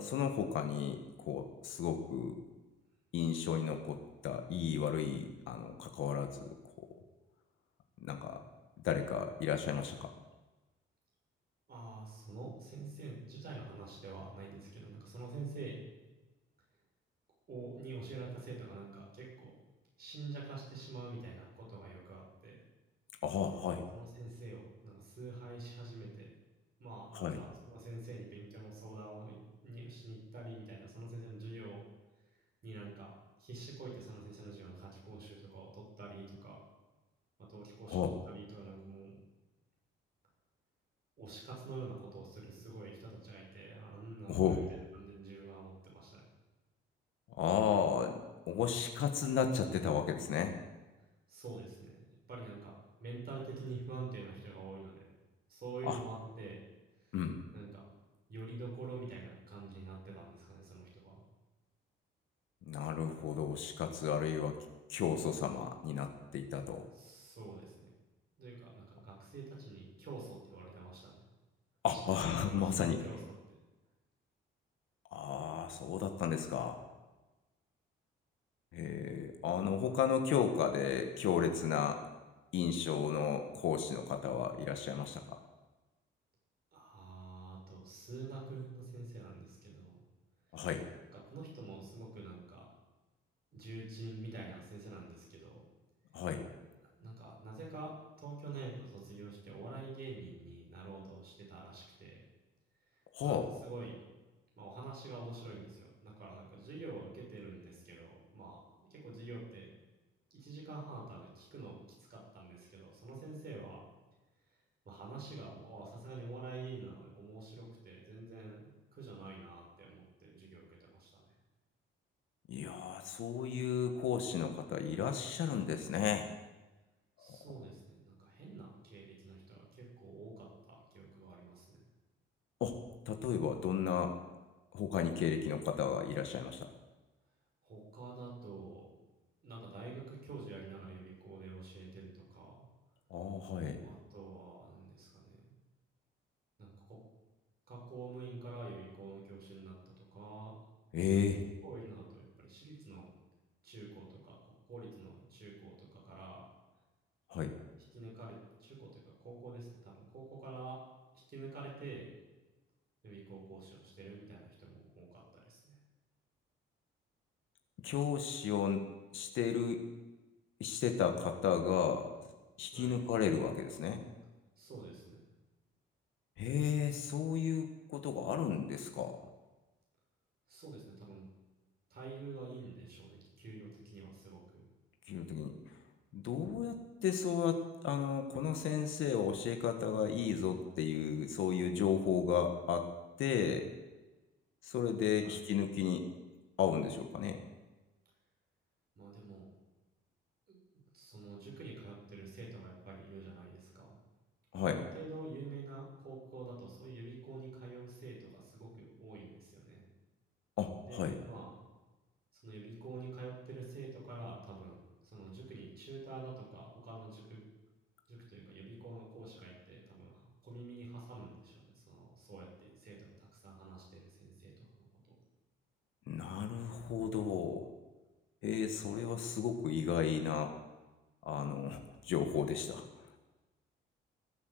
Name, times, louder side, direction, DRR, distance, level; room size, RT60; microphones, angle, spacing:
voice 1, 0.0-2.4 3.1-6.3 8.0-8.4 8.8-10.1 23.2-23.8 27.1-27.4 37.9-38.1 44.3-44.6 47.4-48.2 48.5-50.5 55.9-56.0 57.1-57.4 62.7-64.5 64.9-66.8 71.8-73.0 75.1-76.8 78.7-82.0 82.5-85.2 90.5-90.8 96.1-96.4 103.1-103.5 122.5-126.3 127.2-127.4 132.6-132.7 133.1-134.1 134.7-136.7 143.1-143.8 150.9-151.4 157.3-157.5 167.8-168.8 169.1-169.8 170.6-172.1 172.6-174.0 176.4-179.2 185.1-185.5 186.1-192.9 193.2-193.7 194.6-196.0 196.6-197.4 204.5-204.8 210.6-211.2 226.1-227.6 228.4-230.5 231.2-232.8, left 8 dB, 85° left, 5 dB, 1.6 m, -34 dB
voice 2, 11.7-15.8 17.5-19.6 20.0-22.6 23.9-26.3 26.8-31.8 32.3-33.1 33.4-36.6 37.4-39.2 41.2-46.2 51.3-55.0 55.5-56.6 57.0-57.2 57.5-57.8 58.3-61.2 66.9-67.7 68.4-71.1 71.9-73.2 73.5-73.6 86.7-90.0 90.6-90.7 91.1-92.7 93.5-95.5 96.6-96.7 97.0-102.2 102.9-104.0 104.6-109.8 110.3-111.8 112.1-113.8 114.5-121.2 127.2-131.8 137.6-138.9 139.4-142.7 143.8-145.5 146.6-147.0 147.7-150.5 151.1-151.2 151.6-153.1 153.6-154.4 154.7-156.4 157.9-160.8 161.1-162.1 163.0-165.8 172.7-173.0 174.6-175.2 180.5-181.2 181.9-184.7 195.2-195.5 199.0-199.5 200.5-200.6 200.9-204.0 204.5-209.8 210.8-211.5 212.3-214.8 215.0-217.4 218.1-225.2, right 3 dB, 50° right, -2 dB, 7.5 m, -48 dB
19.0 x 8.6 x 7.9 m, 1.1 s
cardioid pair, 90°, 20 cm